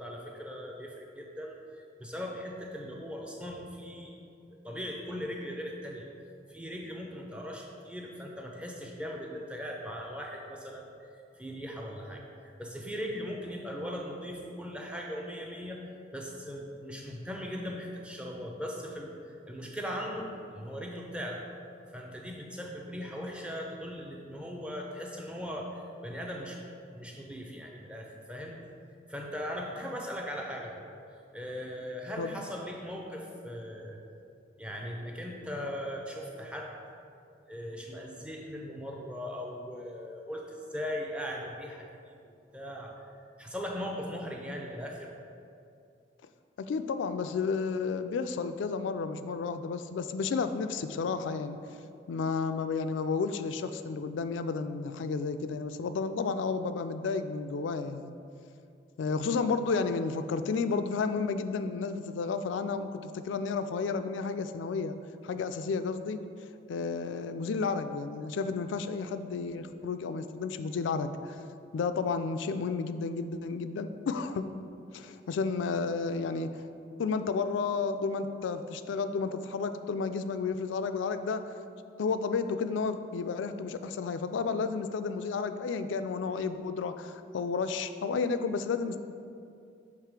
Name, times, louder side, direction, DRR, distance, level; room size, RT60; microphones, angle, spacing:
voice 1, 0.0-4.2 4.6-6.1 6.5-11.1 11.4-12.2 12.6-15.8 16.1-21.4 21.9-26.6 26.9-28.6 29.1-30.9 31.3-34.0 34.6-36.7 37.5-42.9 43.4-45.1, equal, 5° right, 0 dB, 0.5 m, -39 dB
voice 2, 46.6-51.6 52.1-58.2 59.0-65.0 65.2-66.2 66.7-71.4 71.7-74.5 74.9-76.5 77.0-81.5 82.0-89.0, left 4 dB, 85° left, 10 dB, 0.3 m, -32 dB
6.6 x 3.6 x 4.6 m, 2.5 s
head